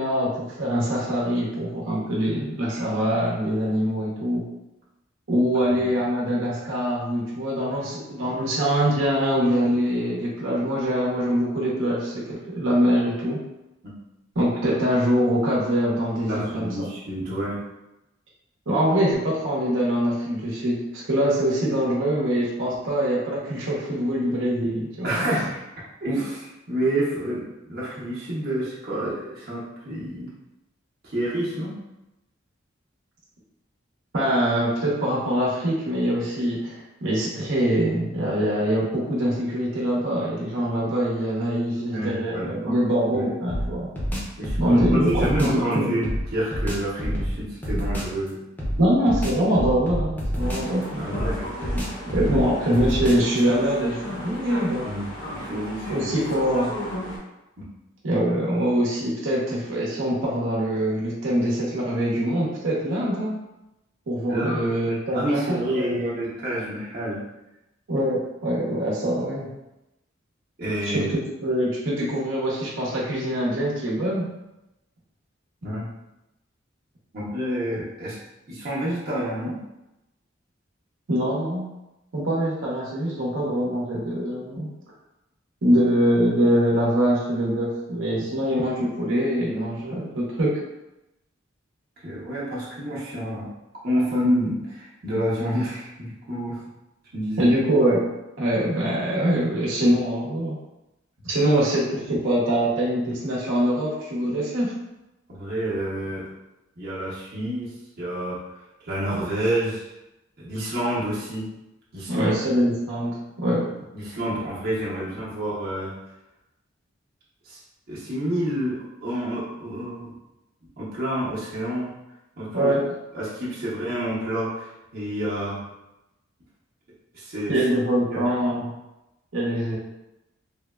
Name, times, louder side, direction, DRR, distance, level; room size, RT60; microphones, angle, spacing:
voice 1, 0.0-4.4 5.3-13.4 14.4-16.9 18.7-25.1 34.1-43.9 44.6-45.9 48.8-51.0 52.0-54.9 55.9-56.7 58.0-63.3 64.1-66.0 67.9-69.5 70.8-74.3 81.1-81.7 82.1-84.7 85.6-90.6 97.4-98.1 98.4-100.6 101.2-104.7 112.1-113.9 122.5-122.8 127.5-128.7 129.3-129.8, equal, 85° right, -5 dB, 0.8 m, -23 dB
voice 2, 16.2-17.6 25.0-25.6 26.0-30.3 31.0-31.7 41.9-42.8 43.1-43.2 44.4-48.4 51.0-51.5 54.8-56.1 64.3-64.6 65.1-67.2 70.6-71.1 75.6-75.9 77.1-78.2 78.5-79.6 92.0-93.5 93.8-96.6 97.1-97.5 105.3-106.3 106.8-108.4 108.8-109.9 110.4-111.5 111.9-112.3 113.9-115.9 117.4-117.6 117.9-120.1 120.8-121.9 122.4-122.7 123.1-125.6 127.1-127.6 128.1-128.2, right 1 dB, 50° right, -8 dB, 0.7 m, -28 dB
sound 1, 43.5-45.6 46.0-48.2 48.6-50.8 51.1-53.4, equal, 10° left, 0.5 m, -28 dB
sound 2, 50.4-57.2, equal, 65° left, 0.7 m, -35 dB
3.3 x 2.1 x 2.3 m, 0.93 s
head